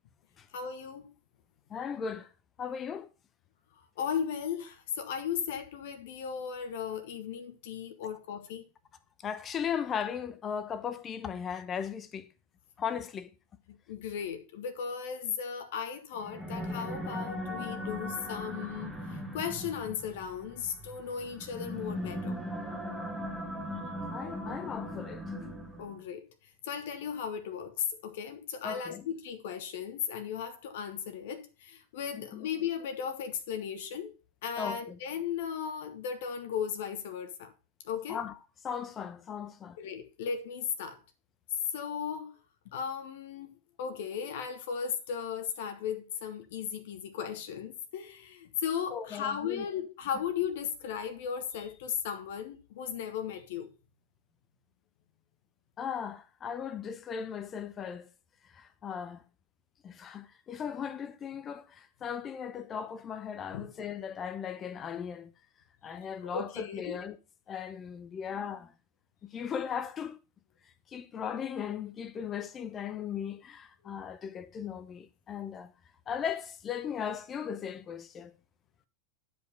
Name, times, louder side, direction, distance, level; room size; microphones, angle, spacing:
voice 1, 0.5-1.1 4.0-8.7 13.7-22.4 25.8-26.3 26.6-34.1 34.4-37.5 37.8-38.2 39.8-41.0 41.7-42.3 42.7-43.5 43.8-53.7 63.5-63.7 66.3-67.0, left 7 dB, 55° left, 1.2 m, -36 dB
voice 2, 1.7-2.3 2.6-3.1 9.2-12.3 12.8-13.3 24.1-25.2 28.6-29.1 32.1-32.5 34.6-35.0 38.1-38.4 38.6-39.8 48.9-49.6 55.8-58.1 58.5-59.2 59.8-65.3 65.8-67.2 67.5-68.7 69.2-70.2 70.9-75.7 76.1-78.3, left 7 dB, 25° left, 0.9 m, -37 dB
sound 1, 16.2-26.0, equal, ahead, 1.6 m, -39 dB
10.0 x 5.2 x 5.2 m
figure-of-eight pair, 90°, 0 cm